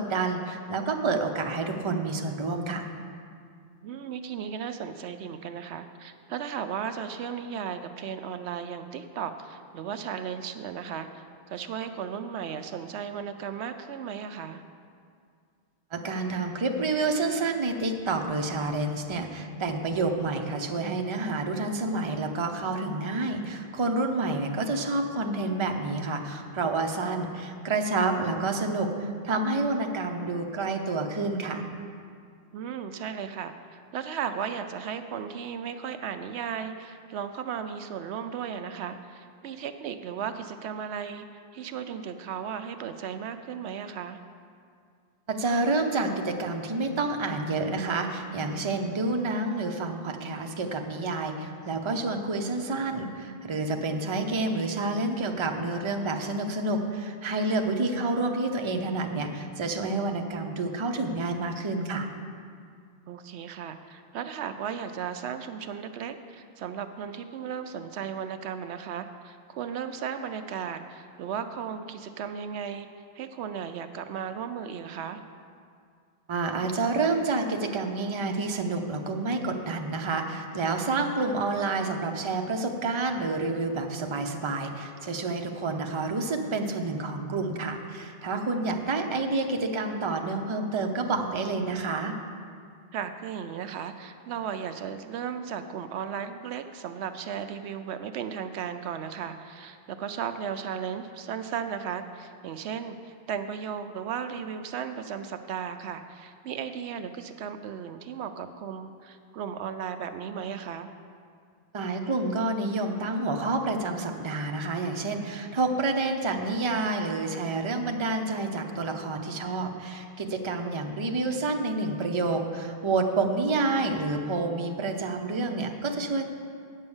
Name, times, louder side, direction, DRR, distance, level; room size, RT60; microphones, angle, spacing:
voice 1, 0.0-2.8 15.9-31.6 45.3-62.1 76.3-92.1 111.7-126.2, right 3 dB, 30° right, 4 dB, 0.7 m, -29 dB
voice 2, 3.8-14.6 32.5-41.2 41.5-44.2 63.1-72.9 73.1-75.2 88.8-88.9 92.9-110.9 120.6-120.9, right 7 dB, 85° right, 9 dB, 0.9 m, -35 dB
9.0 x 6.6 x 7.1 m, 2.2 s
omnidirectional pair, 1.1 m